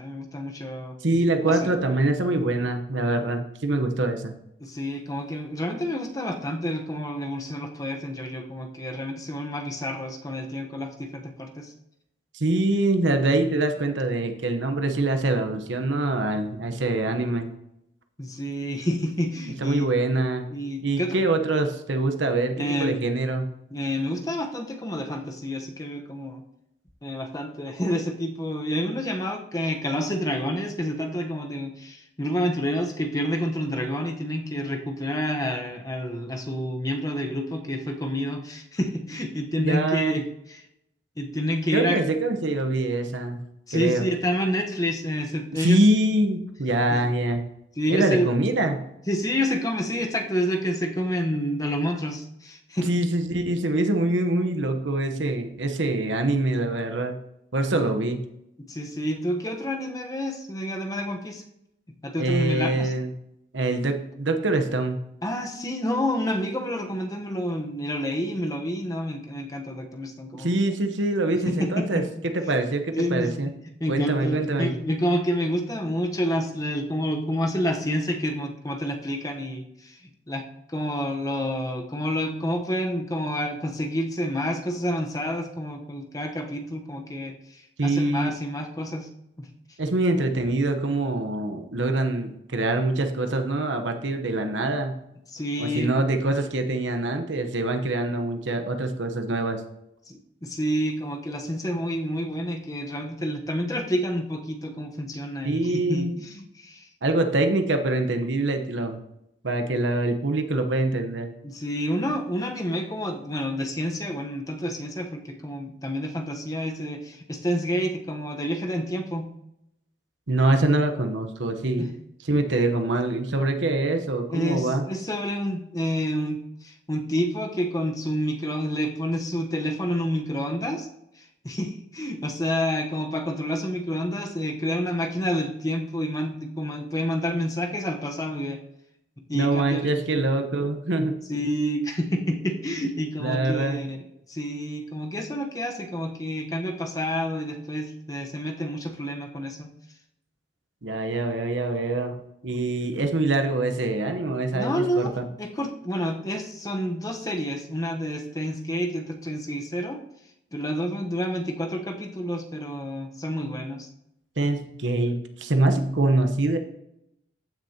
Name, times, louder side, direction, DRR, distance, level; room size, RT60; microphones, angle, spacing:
voice 1, 0.0-0.9 1.4-1.7 4.6-11.7 18.2-19.8 20.5-21.2 22.6-23.0 23.7-26.4 27.0-40.6 41.2-42.0 43.7-45.8 46.9-47.0 47.8-48.3 49.1-52.9 58.6-61.4 62.0-62.9 65.2-70.5 71.5-72.1 72.9-80.0 80.3-89.1 89.4-89.5 95.3-95.9 100.1-106.9 111.4-119.3 121.8-121.9 124.3-130.9 131.2-138.6 139.3-139.9 141.3-144.0 144.3-149.7 154.5-160.0 160.5-163.9, equal, 20° left, 4 dB, 1.0 m, -29 dB
voice 2, 1.0-4.3 12.3-17.5 19.6-20.5 20.8-23.5 39.6-40.1 41.7-43.4 43.7-44.1 45.5-47.5 47.9-48.8 52.9-57.2 57.5-58.2 62.2-63.1 63.5-65.0 70.4-73.5 73.9-74.7 87.8-88.3 89.8-95.0 95.6-99.6 105.4-106.1 107.0-109.0 109.4-111.3 120.3-121.9 122.3-124.8 139.3-141.2 143.2-143.8 150.8-152.2 152.4-155.3 164.4-166.6, right 2 dB, 85° right, 6 dB, 1.0 m, -24 dB
15.0 x 6.4 x 2.9 m, 0.81 s
head